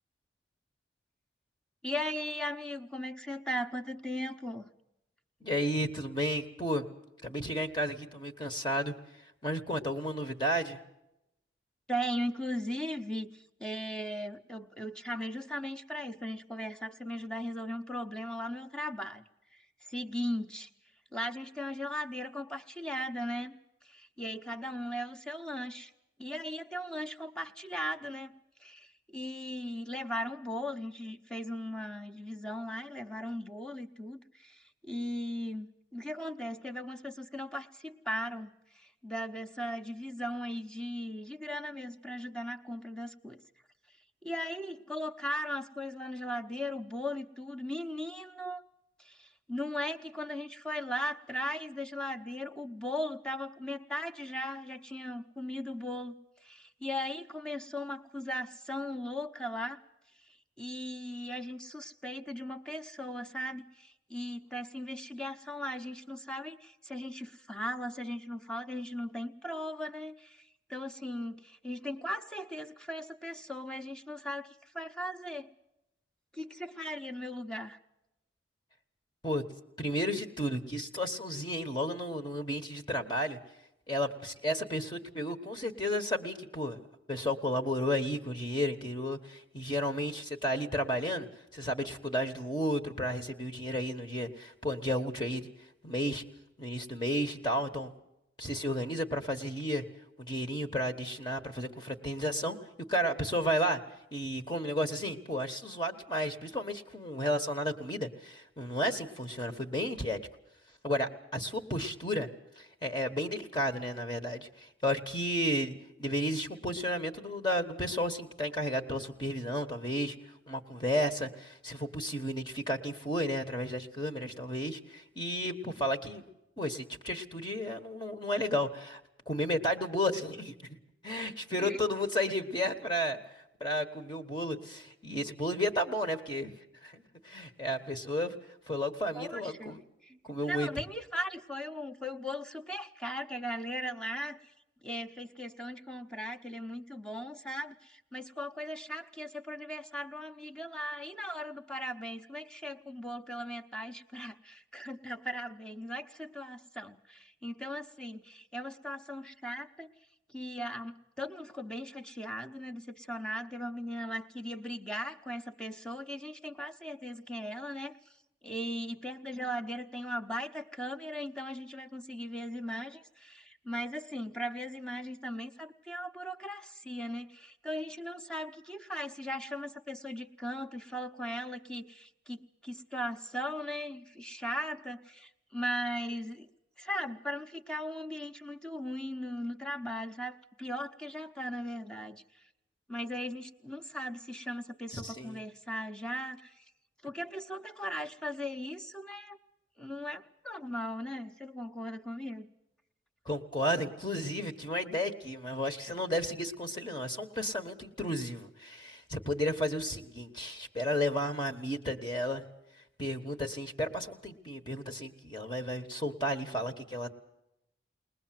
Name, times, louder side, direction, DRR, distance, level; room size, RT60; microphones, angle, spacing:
voice 1, 1.8-4.7 11.9-19.2 19.5-19.6 19.9-20.7 21.1-23.6 23.8-25.9 26.2-43.4 44.2-48.6 49.0-56.1 56.4-59.8 60.3-75.5 76.3-77.8 131.6-131.8 139.1-139.8 140.0-140.1 140.4-144.4 144.8-159.9 160.3-167.9 168.4-186.5 186.8-192.5 192.9-196.6 197.0-199.4 199.8-202.5, equal, 5° left, 5 dB, 0.9 m, -38 dB
voice 2, 5.4-6.9 7.2-8.9 9.4-10.8 79.2-79.4 79.8-83.4 83.9-86.8 87.1-91.3 91.5-95.5 95.8-96.2 96.6-97.9 98.4-99.8 100.2-102.6 102.9-103.8 104.1-110.2 110.8-112.3 112.6-115.7 116.0-120.1 120.5-126.2 126.6-129.0 129.3-130.8 131.0-133.2 133.6-136.5 136.8-138.3 138.7-139.8 140.2-140.7 194.9-195.4 203.2-212.4 213.0-217.1, equal, 25° left, 6 dB, 1.4 m, -33 dB
21.5 x 19.5 x 7.6 m, 0.86 s
head